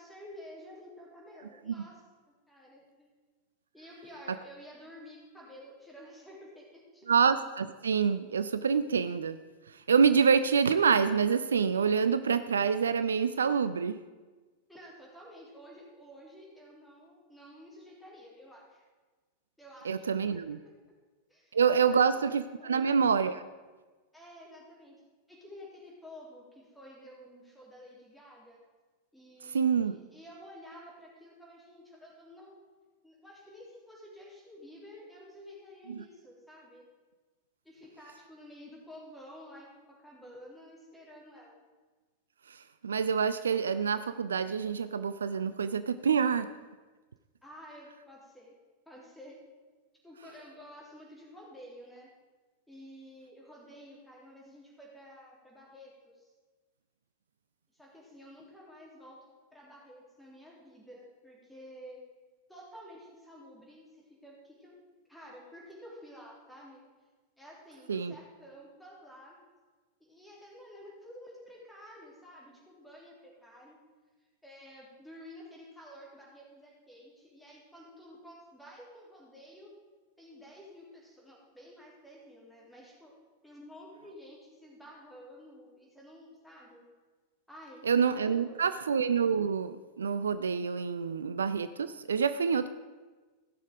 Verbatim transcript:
cerveja no meu cabelo. Nossa, cara. E o pior, eu ia dormir com o cabelo tirando a cerveja. Nossa, sim, eu super entendo. Eu me divertia demais, mas assim, olhando pra trás era meio insalubre. Não, totalmente. Hoje, hoje eu não, não me sujeitaria, eu acho. Eu Eu acho. também não. Eu, eu Ai, gosto que mas fica na memória. é, exatamente. É que nem aquele povo que foi ver o show da Lady Gaga e, Sim, e eu olhava pra aquilo e falava, gente, eu, eu não. Eu acho que nem se fosse o Justin Bieber eu me sujeitaria a isso, sabe? De ficar, tipo, no meio do povão lá em Copacabana esperando ela. mas eu acho que eh, na faculdade a gente acabou fazendo coisa até pior. Ah, eu, pode ser, pode ser. Tipo, co- eu gosto muito de rodeio, né? E rodeio, cara, uma vez a gente foi pra, pra Barretos. Só que assim, eu nunca mais volto pra Barretos na minha vida, porque totalmente insalubre, você fica, que que eu, cara, por que que eu fui lá, sabe? É assim, você Sim. acampa lá e, é, mano, é muito, tudo muito precário, sabe? Tipo, o banho é precário, é, dormir naquele calor que Barretos é quente, e aí quando tu cons- vai no rodeio, tem dez mil pessoas, não, bem mais que dez mil, né? Mas, tipo, tem um monte de gente se esbarrando, e você não, sabe? Ai, Eu, não, eu nunca horror. fui no, no rodeio em Barretos. Eu já fui em outro.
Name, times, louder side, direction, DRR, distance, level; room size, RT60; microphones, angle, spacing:
voice 1, 0.0-1.9 2.5-3.1 3.7-7.1 14.7-18.8 19.6-20.1 21.3-22.8 24.1-24.9 25.3-28.6 29.1-32.6 33.0-36.8 37.6-39.7 40.0-41.6 47.4-48.5 48.8-49.4 50.0-52.1 52.7-56.3 57.7-59.2 59.5-62.0 62.5-64.7 65.1-66.8 67.4-69.4 70.0-73.8 74.4-79.7 80.2-83.1 83.4-86.8 87.5-88.7 92.5-92.7, equal, 5° left, -4 dB, 3.3 m, -51 dB
voice 2, 7.1-9.4 9.7-14.0 19.8-20.6 21.5-23.4 29.5-30.0 35.9-36.0 42.5-46.5 67.9-68.2 87.8-92.7, right 6 dB, 70° right, 12 dB, 0.4 m, -27 dB
15.0 x 6.5 x 5.0 m, 1.3 s
figure-of-eight pair, 90°, 0 cm